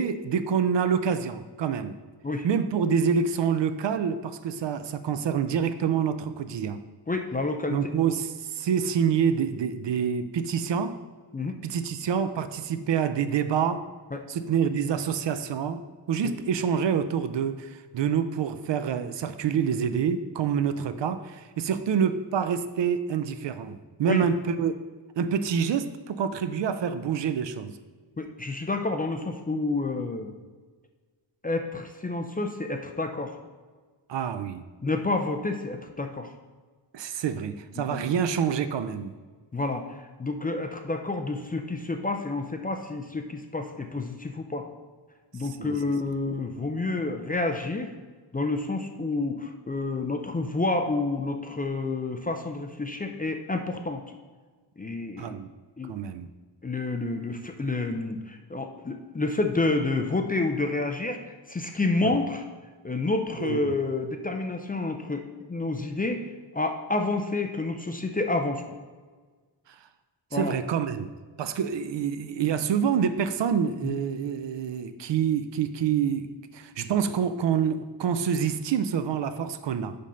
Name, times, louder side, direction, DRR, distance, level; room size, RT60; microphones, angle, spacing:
voice 1, 0.0-1.9 2.4-6.8 7.7-11.0 11.6-13.9 14.3-15.8 16.1-24.7 25.2-27.7 34.1-34.6 36.9-39.2 45.6-45.8 55.2-55.5 55.9-56.3 62.0-62.1 63.4-63.6 70.3-71.1 71.4-80.0, right 7 dB, 65° right, 11 dB, 0.5 m, -27 dB
voice 2, 7.1-7.8 11.3-11.6 14.1-14.2 16.2-16.3 24.1-24.2 28.2-30.3 31.4-33.4 34.8-36.3 37.8-38.0 39.5-44.7 45.3-47.9 48.3-54.0 54.8-55.4 55.8-55.9 56.6-62.4 62.8-66.2 66.5-68.6 70.3-70.5 73.8-74.0, left 2 dB, 20° left, 4 dB, 0.4 m, -29 dB
5.3 x 5.2 x 5.5 m, 1.4 s
wide cardioid pair, 150°, 46 cm